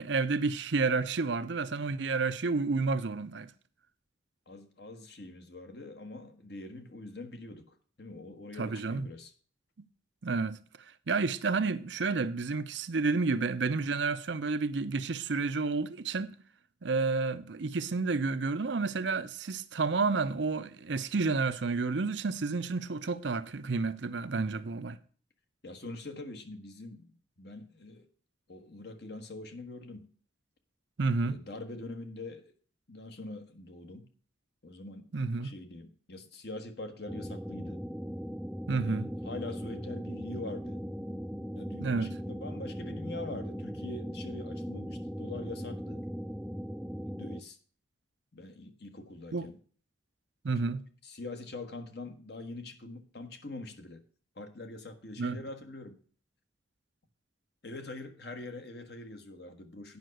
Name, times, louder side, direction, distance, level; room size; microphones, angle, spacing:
voice 1, 0.0-3.5 8.6-9.1 10.2-10.6 11.1-16.3 16.8-25.0 31.0-31.4 35.1-35.5 38.7-39.1 41.8-42.1 49.3-49.5 50.4-50.8 55.2-55.4, right 4 dB, 70° right, 0.6 m, -30 dB
voice 2, 4.5-9.3 25.6-28.1 28.5-30.1 31.2-32.5 32.9-34.1 34.6-35.1 35.4-37.8 38.8-40.8 41.5-46.0 47.0-47.6 48.3-49.6 50.4-50.7 51.0-54.0 54.3-56.0 57.6-60.0, left 2 dB, 60° left, 1.3 m, -44 dB
sound 1, 37.1-47.4, equal, ahead, 0.4 m, -39 dB
9.3 x 5.7 x 6.4 m
head